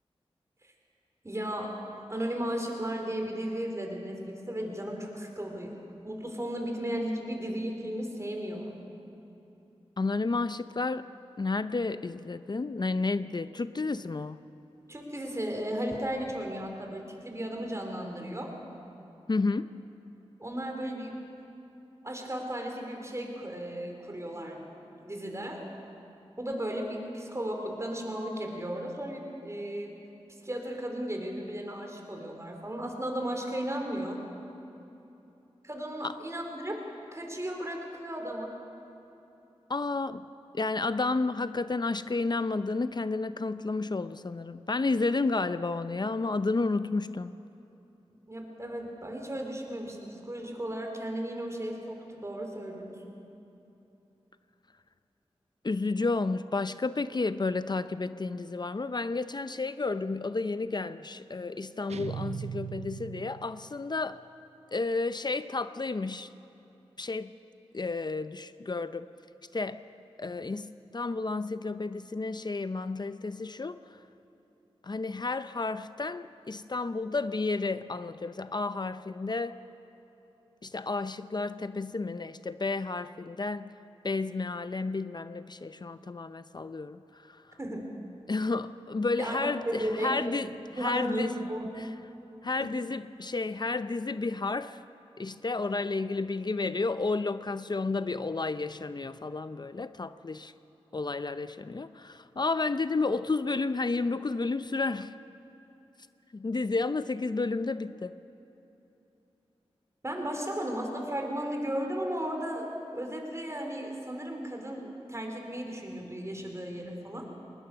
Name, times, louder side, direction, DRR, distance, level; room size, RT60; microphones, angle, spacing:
voice 1, 1.2-1.8 2.1-5.8 6.0-8.8 14.9-18.5 20.4-21.2 22.0-24.6 25.0-25.6 26.4-29.9 30.4-34.2 35.6-36.8 37.1-38.5 48.1-53.2 87.6-87.9 89.2-90.2 90.7-92.0 92.6-92.7 110.0-112.7 112.9-117.3, equal, 25° right, 2 dB, 4.2 m, -35 dB
voice 2, 10.0-11.1 11.4-14.4 19.3-19.7 36.0-36.1 39.7-40.3 40.5-47.3 55.6-64.2 64.7-66.3 67.0-67.3 67.7-69.1 69.5-69.8 70.2-73.8 74.8-79.6 80.6-83.7 84.0-87.4 88.3-90.5 90.8-91.3 91.8-91.9 92.4-94.8 95.2-100.5 100.9-105.1 106.3-108.2, left 3 dB, 40° left, 12 dB, 0.6 m, -31 dB
sound 1, 61.9-63.9, right 8 dB, 90° right, 0.5 m, -39 dB
20.5 x 19.5 x 6.8 m, 3.0 s
cardioid pair, 45°, 11 cm